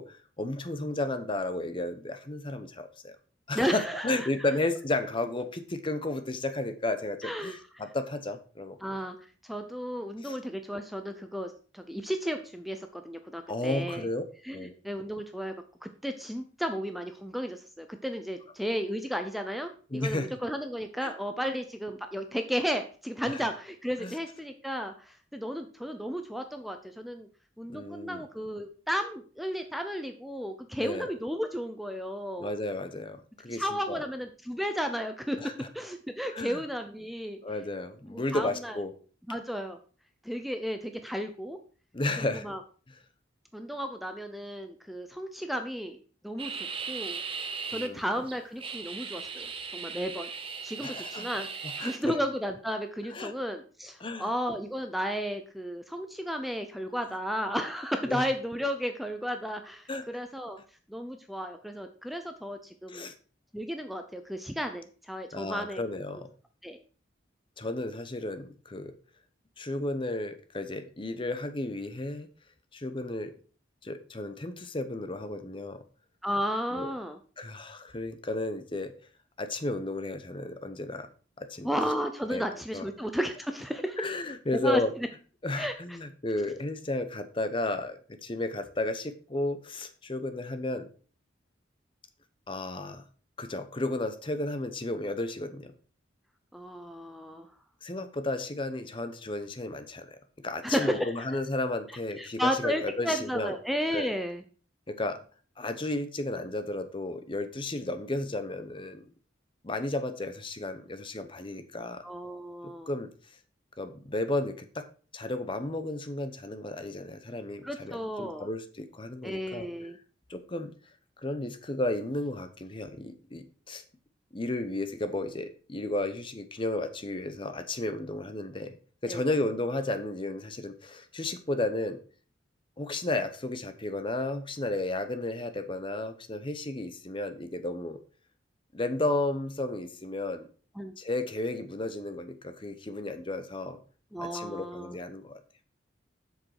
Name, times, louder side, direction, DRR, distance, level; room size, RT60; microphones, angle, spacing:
voice 1, 0.0-3.1 3.5-8.8 10.2-10.4 13.5-14.2 14.5-14.7 19.9-20.3 21.0-21.1 21.4-21.6 23.2-23.4 24.0-24.1 27.7-28.3 30.8-31.1 32.4-34.0 35.4-35.7 36.3-36.6 37.4-38.9 41.9-42.5 47.7-48.0 50.8-51.3 51.8-52.2 53.1-53.3 54.0-54.3 58.1-58.2 59.9-60.0 62.9-63.1 65.3-66.3 67.6-68.9 69.6-72.3 72.7-73.3 73.8-75.8 76.7-76.9 77.4-78.9 79.4-81.1 81.4-81.7 82.3-82.4 82.7-82.8 84.0-84.9 85.4-90.9 92.5-93.0 93.4-95.7 97.8-100.2 100.4-103.5 103.9-104.1 104.9-105.2 105.6-109.1 109.6-112.0 112.6-113.1 113.8-114.9 115.1-119.7 120.3-120.7 121.2-123.8 124.3-128.8 129.0-132.0 132.8-138.0 138.7-140.5 141.0-143.8 144.3-145.4, left 2 dB, 25° left, 10 dB, 0.8 m, -33 dB
voice 2, 3.5-4.3 7.2-7.6 8.8-9.2 9.4-14.1 14.4-15.5 15.8-27.3 27.6-32.5 33.5-37.4 38.1-38.7 39.3-39.8 40.2-41.6 42.2-42.6 43.5-46.0 46.2-46.5 46.9-47.2 47.7-50.3 50.6-60.6 60.9-63.1 63.5-65.8 66.6-66.8 76.2-77.2 81.6-84.1 84.6-84.8 85.6-86.0 96.5-97.5 100.6-101.4 102.2-104.4 112.0-112.9 117.6-118.5 119.2-120.0 129.1-129.2 140.8-140.9 144.1-145.0, equal, ahead, 6 dB, 0.6 m, -33 dB
sound 1, 46.4-47.9 48.3-52.0, right 5 dB, 30° right, 0.8 m, -38 dB
7.8 x 6.6 x 4.8 m, 0.40 s
head